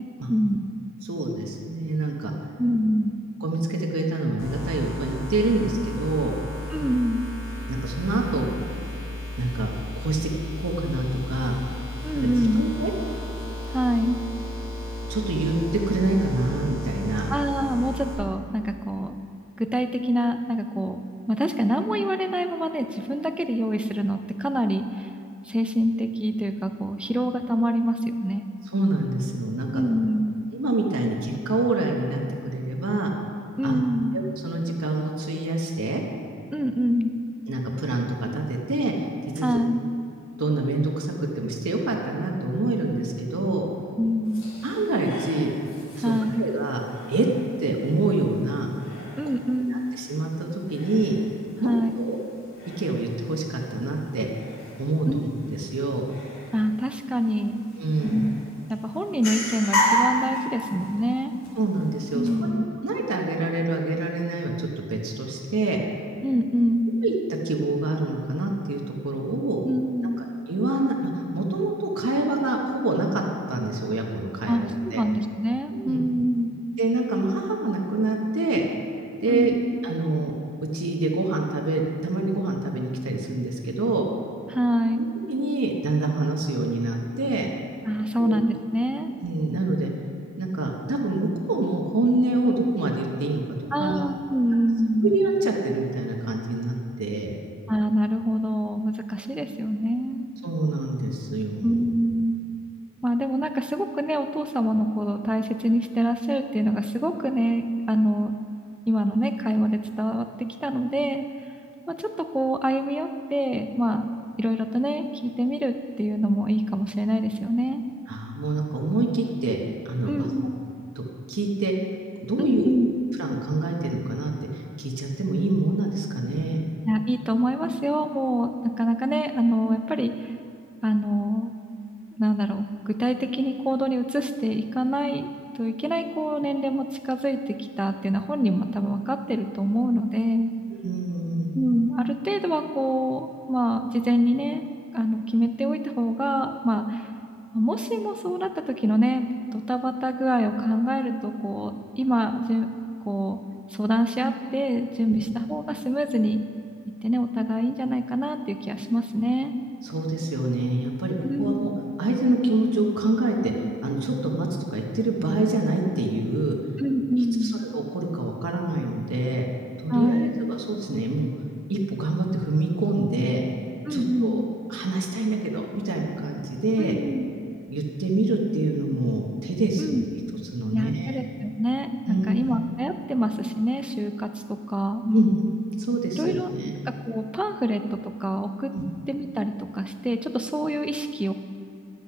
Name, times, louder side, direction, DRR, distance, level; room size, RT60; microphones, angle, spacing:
voice 1, 0.3-0.7 2.6-3.1 6.7-7.2 12.0-12.8 13.7-14.2 17.3-19.2 19.6-21.0 21.3-25.1 25.5-28.5 29.7-30.4 33.6-34.2 36.5-37.2 39.4-39.9 44.0-44.4 46.0-46.5 49.2-49.9 51.6-51.9 55.1-55.3 56.5-57.6 58.0-58.4 58.7-61.3 62.1-62.6 66.2-67.0 69.6-70.2 74.5-76.6 79.3-79.6 84.5-85.1 87.9-89.1 92.4-92.7 93.7-95.1 97.7-100.3 101.6-102.4 103.0-108.3 108.9-111.3 111.9-114.0 114.4-117.8 120.1-120.6 122.4-122.9 126.8-130.3 130.8-131.5 132.2-135.3 135.5-140.5 141.5-144.6 144.9-147.1 147.5-149.3 149.5-152.7 153.1-153.4 153.7-156.4 157.0-159.5 161.2-161.6 166.8-167.6 169.9-170.3 173.9-174.5 176.8-177.3 179.8-180.0 180.7-185.5 186.1-186.5 186.9-188.7 189.1-191.3, equal, 5° right, 7 dB, 0.4 m, -25 dB
voice 2, 1.0-2.3 3.4-6.3 7.7-8.4 9.4-10.3 10.6-11.5 12.1-12.3 12.5-12.9 15.1-17.3 28.7-29.8 30.5-33.1 33.6-33.8 34.1-36.0 37.5-39.1 39.3-39.6 40.4-43.7 44.6-45.5 46.0-46.8 47.1-47.3 47.6-48.7 49.7-51.2 51.6-52.2 52.8-54.3 54.8-56.1 57.8-58.2 61.6-65.8 67.0-69.6 70.2-73.2 73.5-75.0 75.7-76.0 76.8-78.6 79.2-79.5 79.8-80.3 80.6-84.1 84.9-87.5 88.2-88.4 89.2-89.9 90.4-93.4 93.8-93.9 95.0-97.4 100.4-101.8 118.1-120.3 121.0-121.7 122.2-122.7 123.2-126.6 140.7-141.5 155.1-155.2 159.8-161.7 162.0-163.5 163.8-166.6 167.4-169.4 169.8-171.3 171.7-173.4 173.9-174.4 174.7-177.0 177.7-180.0 180.5-181.2 182.1-182.5 185.1-185.3 185.9-186.7 188.7-188.8, right 2 dB, 85° right, 0 dB, 1.0 m, -26 dB
sound 1, 4.4-18.1, left 1 dB, 90° left, 2.6 m, -34 dB
sound 2, 44.2-62.4, equal, 70° left, 2.2 m, -34 dB
10.0 x 7.9 x 5.7 m, 2.4 s
head